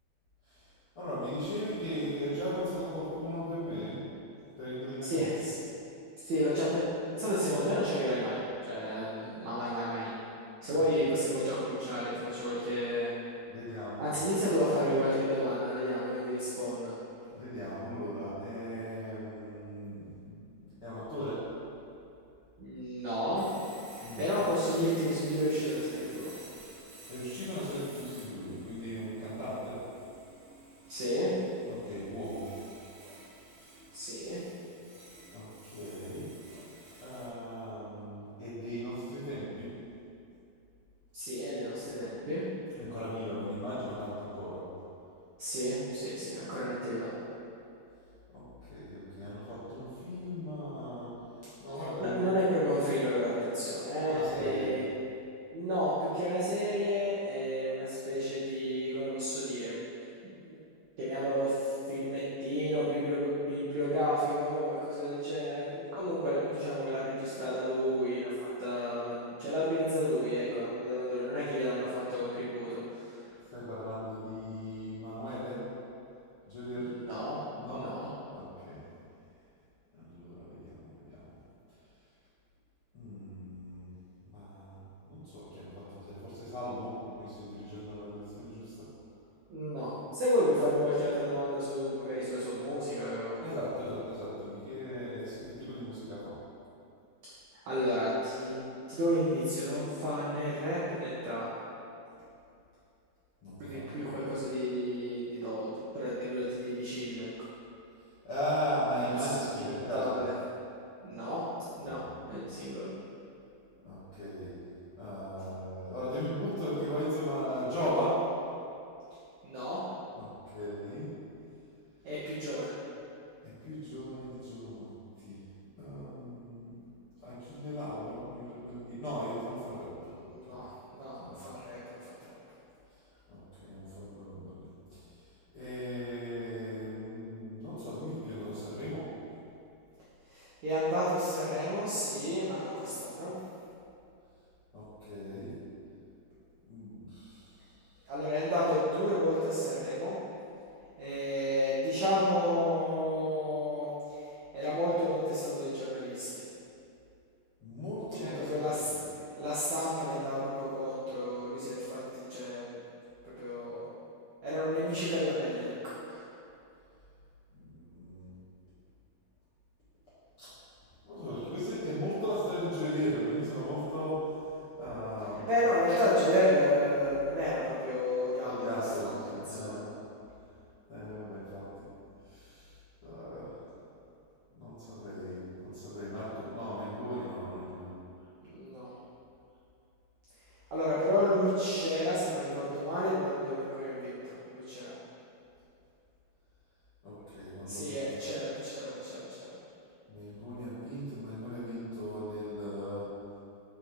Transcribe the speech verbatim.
Allora, mi dicevi che viaggiavo con qualcuno per me? Per Sì, il... sì, l'ho già pensato e secondo me non ci arriverai mai. Cioè, mm, ma mai, mai, mai. Se vuoi possiamo già cominciare, ti faccio qualche... Vediamo, Anzi, inizia tu a farmi qualche domanda, vediamo, io ti rispondo. vediamo. Allora, ehm, è un attore? No, però No. posso dirti che su di lui è uscito una serie T V. È uscito una serie tivù su di lui, quindi è un cantante? Sì, Ok, uomo. sì. Ok. Ehm, è dei nostri tempi? Sì, è dei nostri tempi. È ancora vivo, quindi immagino canta ancora. Sì, sì, sì, ancora in attività. Ok, ok, hanno fatto un film... No, no- non è proprio un film per Una attenzione, serie. è... No, più che una serie è una specie di, come posso dire, chiamiamolo filmettino, biblio- bibliografico, qualcosa del genere. Comunque, diciamo che l'ha registrata lui, l'ha fatta... cioè l'ha organizzata lui, ecco, l'ha mandata lui. Non è che gliel'hanno fatto contributo. Stai parlando di Manuele? Junior? No, No? no. Ok. Allora, vediamo, vediamo. Mm, ma non so chi hanno fatto la serie. Forse Salmo? Mi sto dirigendo alla direzione giusta? No. Se vuoi puoi farmi qualche altra domanda su, magari sulla sua musica. Esatto, esatto, esatto. Di che, che tipo di musica fa? Allora, ti, ti do un indizio, non fa né rap né trap, Non quindi fa. più qualcosa di, di, di no, per dirti di, di chill, ecco. Ah, ma è maschio. Strumentale. No, no, è il singolo. Ok. Eh, ora dammi un punto perché poi insomma giova? No, Ok. è più giovane. È più giovane di Giovanotti. Ehm, Achille Lauro? Mi verrebbe da dire- No, in realtà non fa rap. Ok. No, no, non fa No. rap, non fa trap. Ok, non fa quella roba lì. Ehm, non so, dimmi tu che è andato a Sanremo? È andato a Sanremo, sì, ma non quest'anno. Ok. Mm, Allora, è andato due volte a Sanremo. E, diciamo, era molto contestato dai giornalisti. molto Cioè, proprio la, contestato. s- la stampa ne andava proprio contro, lui si è fatti, cioè, proprio... erano nemici della pelle, ecco. Mm, Non so, perché questa è molto la storia di Gioiello, quindi sono molto ehm, Eh no, in realtà Geer eh, non era proprio diavolo questa odiato. canzone. Eh, eh, vabbè, infatti. Eh, non saprei, non saprei. Marco, no, Mengoni no, non è lui. No. Allora, però lui c'era, se non ricordo male, quando Mercurio ha vinto. Lui c'era. Ok, quando Sì, eh, vince. c'era, c'era, c'era, c'era. Mengoni ha vinto, Mengoni ha vinto nel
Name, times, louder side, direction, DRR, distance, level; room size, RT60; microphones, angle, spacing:
voice 1, 0.9-4.0 4.6-5.2 10.6-10.8 13.5-14.0 17.3-21.4 24.0-24.5 27.1-29.8 31.7-32.4 35.3-36.6 37.0-39.7 42.8-44.6 48.3-51.1 51.4-52.3 54.0-54.7 73.5-75.6 76.5-76.9 77.6-77.9 78.3-78.8 79.9-81.3 82.9-83.9 84.2-88.9 93.4-96.3 103.4-104.3 108.2-110.1 111.8-112.1 113.8-114.5 115.0-118.2 120.1-121.1 123.4-124.9 125.2-125.4 125.8-126.8 127.1-129.9 130.2-130.6 131.2-131.3 132.9-133.0 133.3-139.0 144.7-145.6 146.6-147.7 157.6-159.0 167.5-168.3 170.4-170.5 171.0-175.5 178.4-179.9 180.9-181.6 182.2-182.8 183.0-183.5 184.5-187.9 197.0-198.0 200.1-203.1, equal, 55° left, -14 dB, 1.6 m, -38 dB
voice 2, 5.0-5.6 6.2-6.8 7.1-8.4 8.7-10.1 10.6-13.1 14.0-16.9 22.6-23.5 24.0-26.3 30.9-31.3 33.9-34.4 41.1-42.4 45.4-47.1 52.0-55.0 55.5-59.8 60.2-60.6 61.0-68.3 68.6-73.1 76.8-77.4 77.7-78.1 89.5-93.5 97.6-98.5 98.9-101.4 103.6-107.3 109.6-110.3 111.0-111.4 111.8-112.0 112.3-112.9 119.4-119.8 122.0-122.7 130.0-132.3 140.3-143.3 148.1-150.2 151.0-154.2 154.5-156.4 158.2-158.9 159.4-162.8 163.2-163.8 164.4-165.7 166.0-166.2 175.5-179.9 188.4-188.9 190.7-194.9 197.7-199.5, equal, 85° right, -8 dB, 1.6 m, -31 dB
Sawing, 23.4-37.3, right 2 dB, 60° right, 2.7 m, -53 dB
6.9 x 5.1 x 4.7 m, 2.6 s
omnidirectional pair, 5.0 m